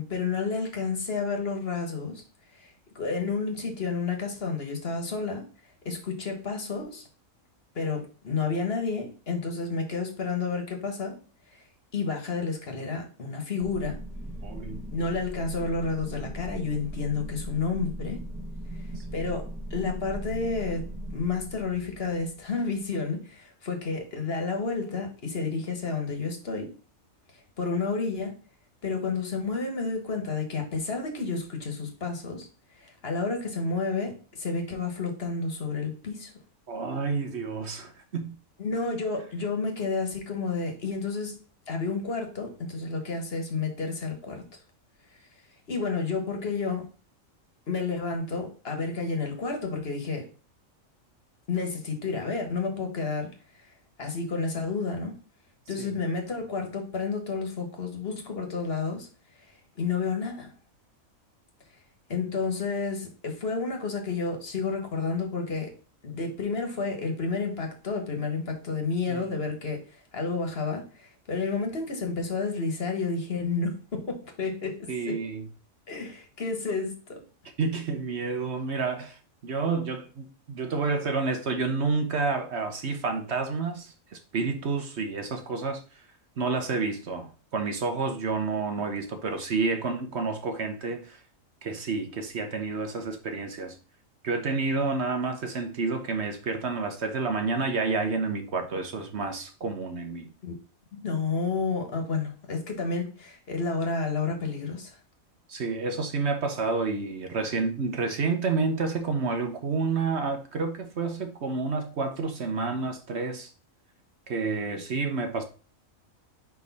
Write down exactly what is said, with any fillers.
pero no le alcancé a ver los rasgos. En un sitio, en una casa donde yo estaba sola, escuché pasos, pero no había nadie, entonces me quedo esperando a ver qué pasa, y baja de la escalera una figura. No le alcanzo a ver los rasgos de la cara, yo entiendo que es un hombre, pero la parte más terrorífica de esta visión fue que da la vuelta y se dirige hacia donde yo estoy, por una orilla, pero cuando se mueve me doy cuenta de que a pesar de que yo escuché sus pasos, a la hora que se mueve se ve que va flotando sobre el piso. ¡Ay, Dios! No, yo, yo me quedé así como de... Y entonces había un cuarto, entonces lo que hace es meterse al cuarto. Y bueno, yo porque yo me levanto a ver qué hay en el cuarto, porque dije, necesito ir a ver, no me puedo quedar así con esa duda, ¿no? Entonces sí. Me meto al cuarto, prendo todos los focos, busco por todos lados y no veo nada. Entonces fue una cosa que yo sigo recordando porque de primero fue el primer impacto, el primer impacto de miedo, de ver que algo bajaba, pero en el momento en que se empezó a deslizar yo dije, no puede sí. ser. ¿Qué es esto? Qué miedo. Mira, yo, yo, yo te voy a ser honesto, yo nunca así fantasmas, espíritus y esas cosas no las he visto. Con mis ojos yo no, no he visto, pero sí he con, conozco gente que sí, que sí ha tenido esas experiencias. Yo he tenido nada más de sentido que me despiertan a las tres de la mañana y hay alguien en mi cuarto. Eso es más común en mí. No, ah, bueno, es que también es la hora, la hora peligrosa. Sí, eso sí me ha pasado y recien, recientemente, hace como alguna, creo que fue hace como unas cuatro semanas, tres, que sí me pasó.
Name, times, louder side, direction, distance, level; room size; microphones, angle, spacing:
voice 1, 0.0-2.2 2.5-5.4 5.8-7.1 7.7-11.2 11.5-11.6 11.9-14.0 14.9-18.2 18.7-26.7 27.6-28.3 28.8-32.5 32.7-36.3 38.6-41.4 41.7-44.4 45.7-46.9 47.7-50.3 51.5-53.3 54.0-55.2 55.7-59.1 59.8-60.5 62.1-65.7 66.0-75.2 75.9-77.2 100.4-100.5 100.9-105.0, left 4 dB, 50° left, 1.5 m, -30 dB
sound 1, 13.6-22.8, right 1 dB, 10° right, 0.9 m, -38 dB
voice 2, 14.4-14.8 18.9-19.0 36.7-38.4 55.8-55.9 69.1-69.3 74.9-75.4 77.6-85.8 86.4-91.2 91.6-93.7 94.2-100.3 105.5-113.5 114.3-115.4, right 4 dB, 60° right, 1.1 m, -29 dB
5.0 x 4.6 x 4.0 m
omnidirectional pair, 1.4 m